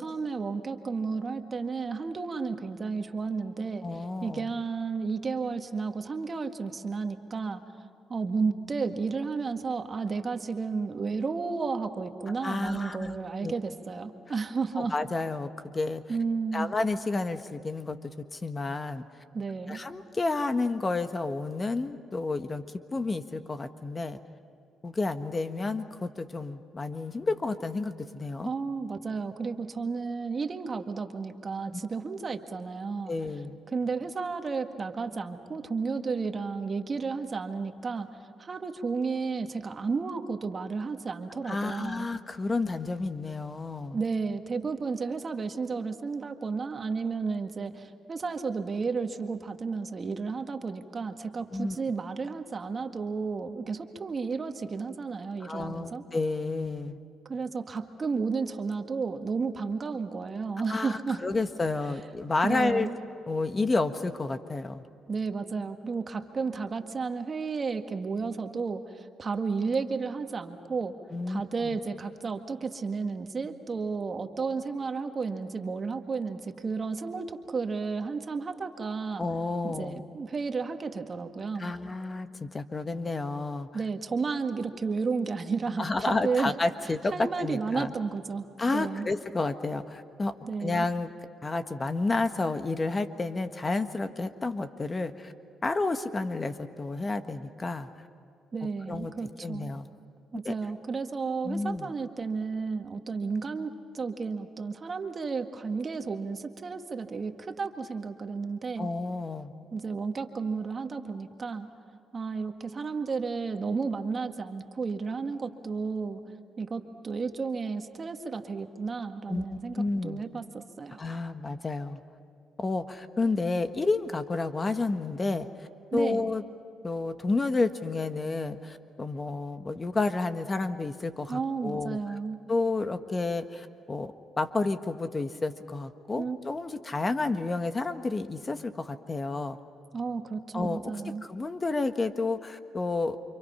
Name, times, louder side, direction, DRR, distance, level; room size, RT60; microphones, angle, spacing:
voice 1, 0.0-7.6 8.1-15.0 16.1-16.7 19.3-19.9 28.4-33.1 33.7-42.1 43.9-56.0 57.3-61.2 62.4-63.0 65.1-71.0 71.3-79.3 79.6-81.7 83.7-86.5 86.8-89.1 90.4-90.9 98.5-99.8 100.3-108.9 109.7-111.7 112.1-116.2 116.6-121.0 125.9-126.2 131.3-132.4 136.2-136.4 139.9-141.3, right 4 dB, 40° right, 6 dB, 1.9 m, -32 dB
voice 2, 3.8-4.5 12.4-13.2 13.4-13.5 14.8-15.5 15.7-16.0 16.5-19.1 19.7-22.6 22.9-24.2 24.8-28.5 31.7-31.8 33.1-33.6 41.3-44.0 51.5-51.8 55.4-57.0 60.7-62.9 63.3-64.9 71.1-71.8 79.2-80.0 81.6-83.7 85.8-87.9 88.6-90.4 90.6-91.1 91.4-95.3 95.6-97.9 98.9-99.1 99.4-99.9 100.4-100.5 101.4-101.9 108.8-109.5 119.3-120.2 121.0-122.0 122.6-125.5 125.9-126.4 126.8-132.0 132.5-139.6 140.5-143.2, left 3 dB, 30° left, 9 dB, 1.4 m, -30 dB
29.5 x 26.5 x 5.7 m, 2.5 s
supercardioid pair, 60°, 0 cm